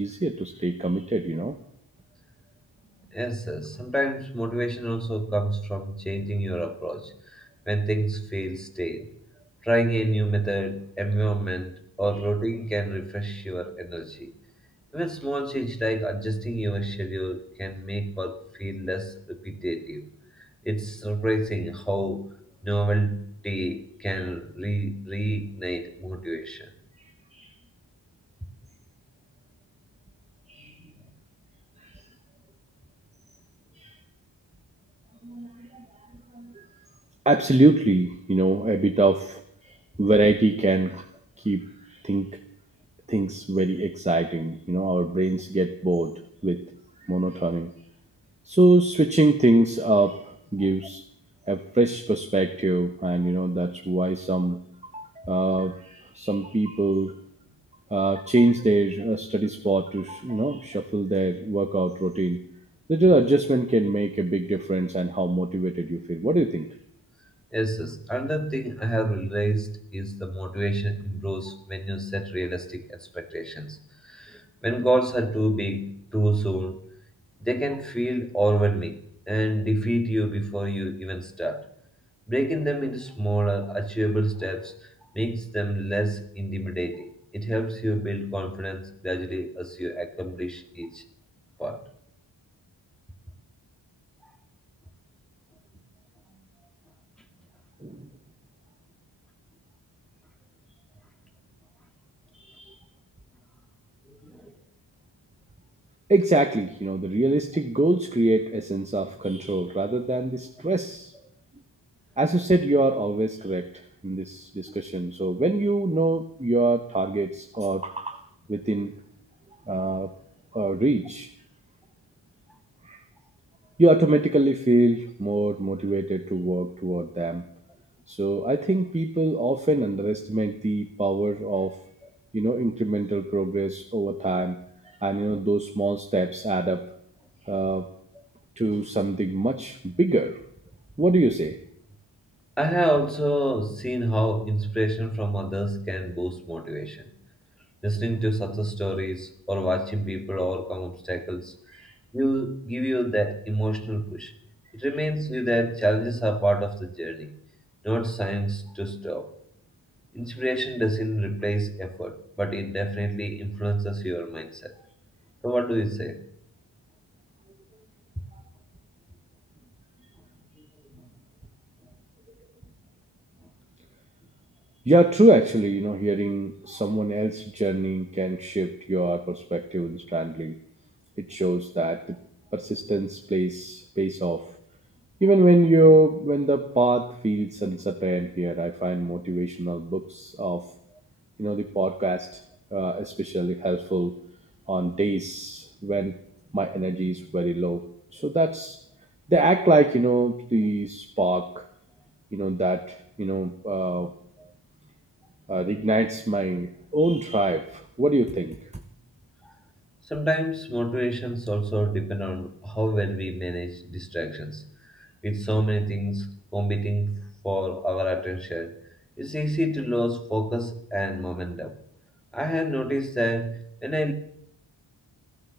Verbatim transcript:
easier to stay committed, you know. Yes, sir. Sometimes motivation also comes from changing your approach when things feel stale. Trying a new method, environment, or routine can refresh your energy. Even small change like adjusting your schedule can make work feel less repetitive. It's surprising how novelty can re- reignite motivation. Absolutely, you know, a bit of variety can keep think things very exciting. You know, our brains get bored with monotony. So switching things up gives a fresh perspective, and you know that's why some uh, some people uh, change their uh, study spot to you know shuffle their workout routine. Little adjustment can make a big difference, and how motivated you feel. What do you think? Yes, yes. Another thing I have realized is the motivation improves when you set realistic expectations. When goals are too big, too soon, they can feel overwhelming and defeat you before you even start. Breaking them into smaller, achievable steps makes them less intimidating. It helps you build confidence gradually as you accomplish each part. Exactly. You know, the realistic goals create a sense of control rather than the stress. As you said, you are always correct in this discussion. So when you know your targets are within uh, uh, reach, you automatically feel more motivated to work toward them. So I think people often underestimate the power of you know incremental progress over time, and you know those small steps add up uh, to something much bigger. What do you say? I have also seen how inspiration from others can boost motivation. Listening to success stories or watching people overcome obstacles will give you that emotional push. It reminds you that challenges are part of the journey, not signs to stop. Inspiration doesn't replace effort, but it definitely influences your mindset. So, what do you say? Yeah, true. Actually, you know, hearing someone else's journey can shift your perspective instantly. It shows that the persistence plays pays off. Even when you when the path feels uncertain, here I find motivational books of you know the podcast uh, especially helpful on days when my energy is very low. So that's they act like you know the spark you know that you know. Uh, uh, ignites my own drive. What do you think? Sometimes motivations also depend on how well we manage distractions. With so many things competing for our attention, it's easy to lose focus and momentum. I have noticed that when I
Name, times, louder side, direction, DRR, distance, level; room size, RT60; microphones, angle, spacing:
voice 1, 0.0-1.6 27.3-27.5 30.5-30.8 31.8-31.9 33.7-33.9 35.2-35.9 36.3-36.6 37.2-39.4 39.7-41.1 41.4-42.4 43.1-46.1 46.4-46.6 47.0-47.7 48.4-51.0 51.5-57.2 57.9-62.4 62.9-66.7 97.8-98.1 102.3-102.7 106.1-111.1 112.2-118.2 118.5-118.9 119.7-120.1 120.5-121.3 122.8-123.0 123.8-127.4 128.1-131.8 132.3-134.6 134.8-136.8 137.4-137.9 138.6-140.4 141.0-141.6 151.8-151.9 174.9-180.5 181.2-182.2 182.5-184.6 185.2-190.6 191.4-192.4 192.7-194.1 194.7-196.2 196.5-197.8 198.1-198.8 199.3-201.7 202.3-204.1 205.5-208.6, right 2 dB, 15° right, 7 dB, 1.1 m, -24 dB
voice 2, 3.0-9.1 9.6-14.3 14.9-20.1 20.4-22.3 22.6-26.7 30.6-31.1 50.6-50.7 67.5-73.8 74.0-76.8 77.4-79.0 79.3-81.6 82.3-91.0 91.6-91.8 95.7-95.8 96.3-96.5 104.1-104.5 132.0-132.1 142.6-147.1 147.8-151.5 152.1-154.3 154.7-157.3 157.8-159.3 160.1-164.7 165.4-166.2 170.9-171.0 209.4-209.5 210.0-214.6 214.9-217.2 217.4-218.7 219.2-221.8 222.3-224.1, right 1 dB, ahead, 5 dB, 2.1 m, -28 dB
16.5 x 11.5 x 7.1 m, 0.68 s
wide cardioid pair, 55°, 47 cm